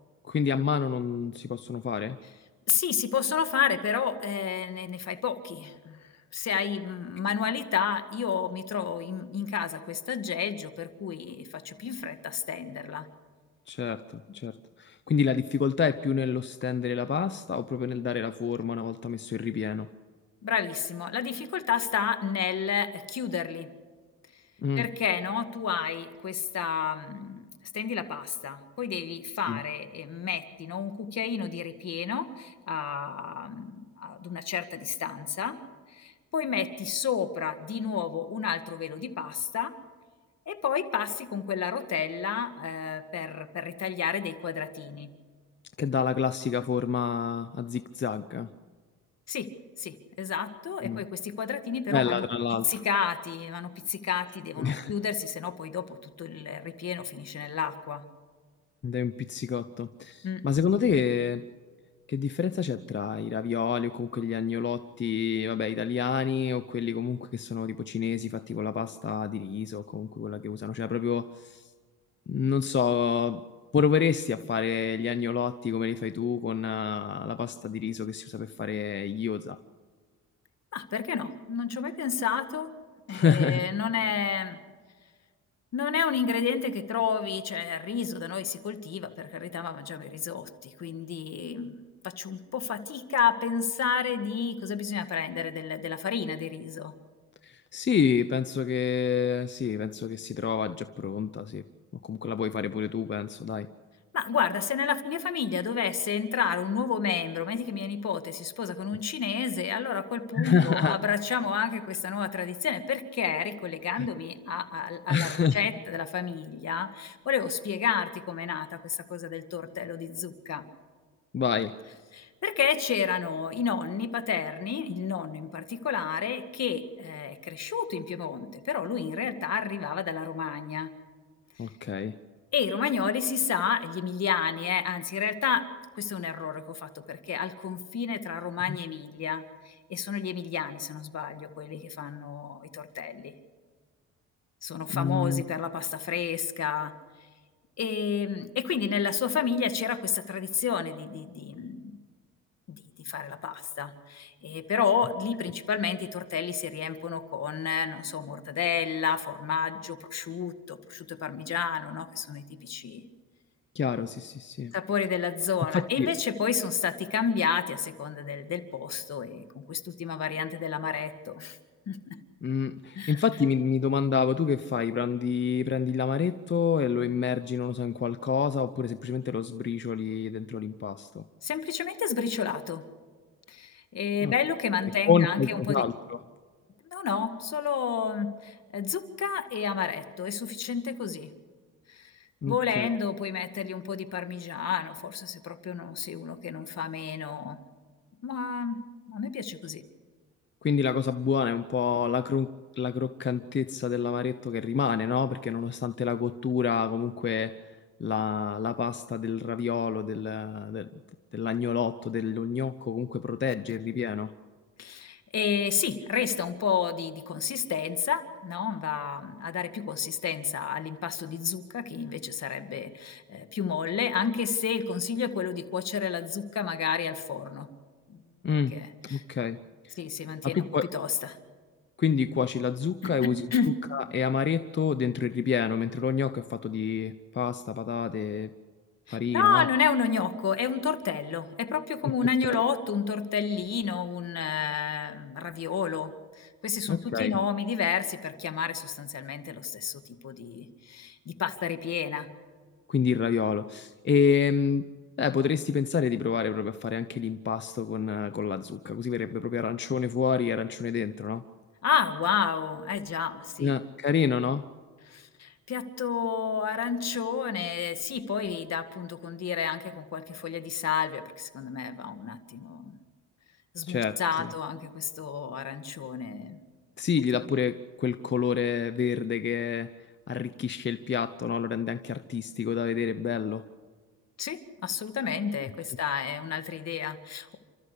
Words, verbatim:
Quindi a mano non si possono fare? Sì, si possono fare, però, ehm, ne ne fai pochi. Se hai, mhmm, manualità io mi trovo in in casa questo aggeggio, per cui faccio più in fretta a stenderla. Certo, certo. Quindi la difficoltà è più nello stendere la pasta o proprio nel dare la forma una volta messo il ripieno? Bravissimo. La difficoltà sta nel chiuderli, Mh, perché, no, tu hai questa mhmm, stendi la pasta, poi devi sì, fare e metti, no, un cucchiaino di ripieno a mhmm, ad una certa distanza, poi metti sopra di nuovo un altro velo di pasta e poi passi con quella rotella, ehm, per per ritagliare dei quadratini. che dà la classica forma a zig-zag. Sì, sì, esatto, e Mh. poi questi quadratini però Bella vanno tra l'altro. pizzicati, vanno pizzicati, devono chiudersi, se no poi dopo tutto il ripieno finisce nell'acqua. Dai un pizzicotto. Ma Mh. secondo te che differenza c'è tra i ravioli o comunque gli agnolotti, vabbè, italiani o quelli comunque che sono tipo cinesi fatti con la pasta di riso o comunque quella che usano? Cioè proprio, non so, proveresti a fare gli agnolotti come li fai tu con eh, la pasta di riso che si usa per fare gli gyoza? Ah, perché no? Non ci ho mai pensato, ehm, non è non è un ingrediente che trovi, cioè il riso da noi si coltiva, per carità, ma mangiamo i risotti, quindi, mhmm, faccio un po' fatica a pensare di cosa bisogna prendere, del della farina di riso. Sì, penso che sì, penso che si trova già pronta, sì. O comunque la puoi fare pure tu penso, dai. Ma guarda, se nella f mia famiglia dovesse entrare un nuovo membro, metti che mia nipote si sposa con un cinese, allora a quel punto abbracciamo anche questa nuova tradizione, perché ricollegandomi a al alla ricetta della famiglia, volevo spiegarti com'è nata questa cosa del tortello di zucca. Vai. Perché c'erano i nonni paterni, il nonno in particolare, che, ehm, è cresciuto in Piemonte, però lui in realtà arrivava dalla Romagna. Okay. E i romagnoli si sa, gli emiliani eh, anzi in realtà questo è un errore che ho fatto perché al confine tra Romagna e Emilia e sono gli emiliani, se non sbaglio, quelli che fanno i tortelli. Sono Mhmm, famosi per la pasta fresca, ehm, e quindi nella sua famiglia c'era questa tradizione di di di mhmm, di di fare la pasta. Ehm, però lì principalmente i tortelli si riempono con, non so, mortadella, formaggio, prosciutto, prosciutto e parmigiano, no, che sono i tipici chiaro, sì, sì, sì. sapori della zona. E Infatti invece poi son stati cambiati a seconda del del posto e con quest'ultima variante dell'amaretto. mhmm, infatti mi mi domandavo, tu che fai? Prendi prendi l'amaretto e lo immergi, non lo so, in qualcosa oppure semplicemente lo sbricioli dentro l'impasto? Semplicemente sbriciolato. È Ah, bello che e con mantenga anche un po' di qualcos'altro? no, no, solo, ehm, zucca e amaretto, è sufficiente così. Okay. Volendo puoi mettergli un po' di parmigiano, forse se proprio non sei uno che non fa a meno, ma a me piace così. Quindi la cosa buona è un po' la cro la croccantezza dell'amaretto che rimane, no, perché nonostante la cottura comunque la la pasta del raviolo, del del dell'agnolotto, dello gnocco comunque protegge il ripieno. Ehm, sì, resta un po' di di consistenza, no, va a dare più consistenza all'impasto di zucca che invece sarebbe, ehm, più molle, anche se il consiglio è quello di cuocere la zucca magari al forno, Mh, perché okay. sì, si Ma mantiene tu un po' più qua tosta. quindi cuoci la zucca e usi zucca e amaretto dentro il ripieno, mentre lo gnocco è fatto di pasta, patate, farina, No, non è acqua. uno gnocco, è un tortello. È proprio Un come un tortello. agnolotto, un tortellino, un eh, raviolo. Questi son tutti Okay. nomi diversi per chiamare sostanzialmente lo stesso tipo di di pasta ripiena. Quindi il raviolo. Ehm, eh, potresti pensare di provare proprio a fare anche l'impasto con con la zucca, così verrebbe proprio arancione fuori e arancione dentro, no? Ah, wow! Eh già, sì. Eh, carino, no? Piatto arancione, sì, poi da appunto condire anche con qualche foglia di salvia, perché secondo me va un attimo Certo, sì. smuzzato anche questo arancione. Sì, gli dà pure quel colore verde che arricchisce il piatto, no, lo rende anche artistico da vedere, bello. Sì, assolutamente, questa è un'altra idea.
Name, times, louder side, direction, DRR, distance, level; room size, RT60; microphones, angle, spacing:
voice 1, 0.3-2.2 13.7-19.9 24.6-24.9 29.5-29.6 45.8-48.5 50.8-51.0 51.9-52.8 54.6-54.9 58.8-61.4 62.1-71.7 72.3-73.4 73.7-79.6 83.1-83.6 97.4-101.6 102.0-103.7 110.3-111.0 113.9-114.1 115.1-115.6 121.3-121.7 131.6-132.1 138.7-138.8 144.9-145.4 163.7-164.7 165.7-166.1 172.4-181.2 184.2-184.3 185.1-186.2 192.4-192.9 200.6-202.5 202.7-210.9 211.3-214.3 228.4-228.7 229.1-229.6 229.8-230.0 230.4-230.8 232.0-233.5 233.9-238.5 239.1-239.7 246.9-247.4 252.9-254.8 255.2-261.4 263.6-264.6 273.8-274.5 277.0-279.9 280.3-283.6 285.6-285.7, left 7 dB, 40° left, 11 dB, 0.9 m, -28 dB
voice 2, 2.7-6.0 6.3-13.1 20.4-23.7 24.8-35.6 35.9-39.7 40.5-45.1 49.3-49.5 49.8-52.2 52.7-58.0 60.2-60.4 80.7-82.7 83.1-84.6 85.7-91.8 92.0-96.9 104.1-120.7 122.1-130.9 131.6-131.7 132.5-135.6 136.0-143.3 144.6-146.9 147.8-152.0 152.7-163.0 164.7-171.6 171.9-172.2 173.0-173.2 181.4-182.9 183.5-185.8 186.9-191.3 191.9-192.1 192.5-197.6 198.2-198.8 199.1-199.8 214.8-227.7 228.1-228.2 228.7-229.2 230.0-230.7 230.9-231.4 233.0-233.7 239.1-252.3 261.8-263.7 265.1-272.9 273.7-276.6 284.4-287.6, left 7 dB, 60° left, 10 dB, 2.0 m, -30 dB
29.5 x 13.5 x 8.4 m, 1.5 s
cardioid pair, 90°, 30 cm